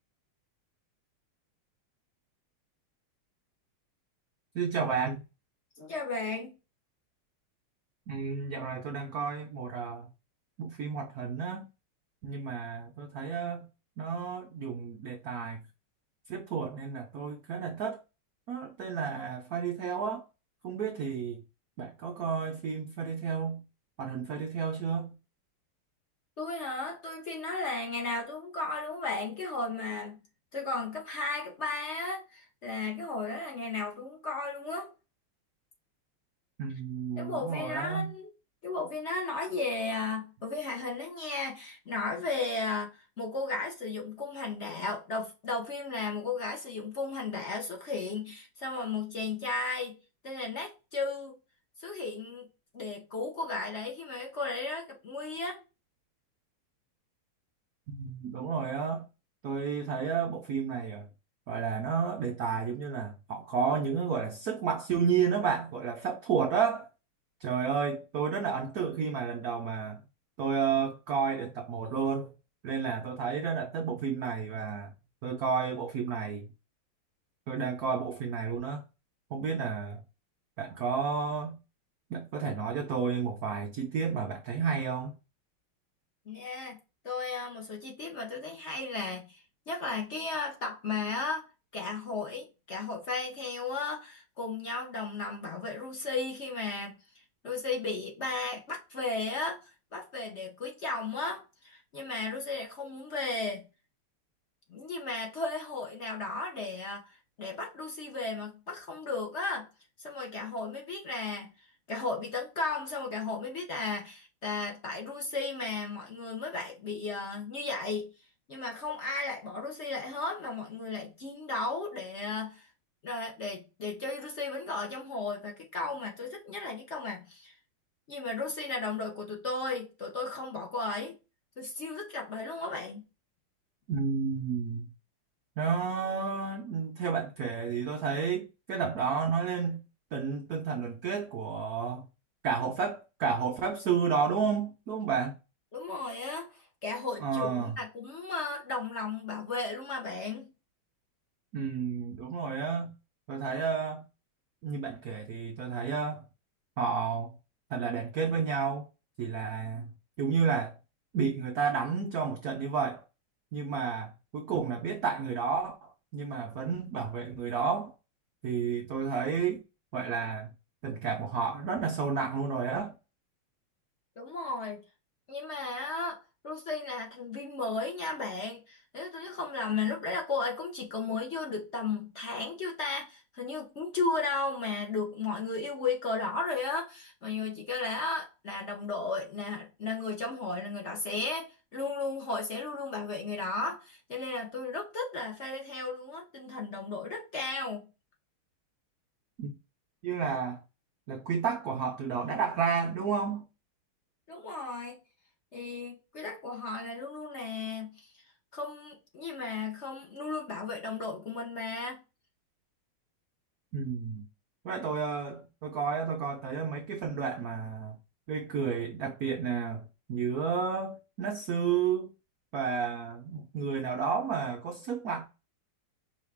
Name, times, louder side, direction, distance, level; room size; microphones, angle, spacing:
voice 1, 4.5-5.2 8.1-10.1 10.6-11.7 12.2-13.7 14.0-15.6 16.3-18.0 18.5-20.3 20.6-21.4 21.8-23.6 24.0-25.2 36.6-38.1 57.9-59.1 59.4-61.1 61.5-66.9 67.4-70.0 70.4-72.3 72.6-74.9 75.2-76.5 77.5-78.8 79.3-80.0 80.6-81.6 82.1-85.1 133.9-134.9 135.6-139.8 140.1-142.0 142.4-145.3 147.2-147.8 151.5-152.9 153.3-154.0 154.6-156.2 156.8-157.3 157.7-158.9 159.2-159.9 160.2-160.7 161.1-163.0 163.5-167.9 168.4-169.6 169.9-170.5 170.8-172.9 199.4-199.5 200.0-200.6 201.1-203.5 213.7-214.3 214.6-218.0 218.3-222.1 222.5-225.2, right 6 dB, 80° right, 0.8 m, -31 dB
voice 2, 5.8-6.5 26.4-30.2 30.5-34.9 37.2-38.3 38.6-50.0 50.2-51.3 51.8-52.5 52.7-55.6 86.3-86.8 87.0-96.9 97.4-99.6 99.9-103.6 104.7-109.7 110.0-111.5 111.9-118.1 118.5-122.7 123.0-127.5 128.1-131.2 131.6-133.0 145.7-150.5 174.2-174.8 175.3-197.9 204.3-205.0 205.5-208.1 208.5-212.0, left 3 dB, 45° left, 0.9 m, -35 dB
5.0 x 2.8 x 3.5 m
omnidirectional pair, 2.4 m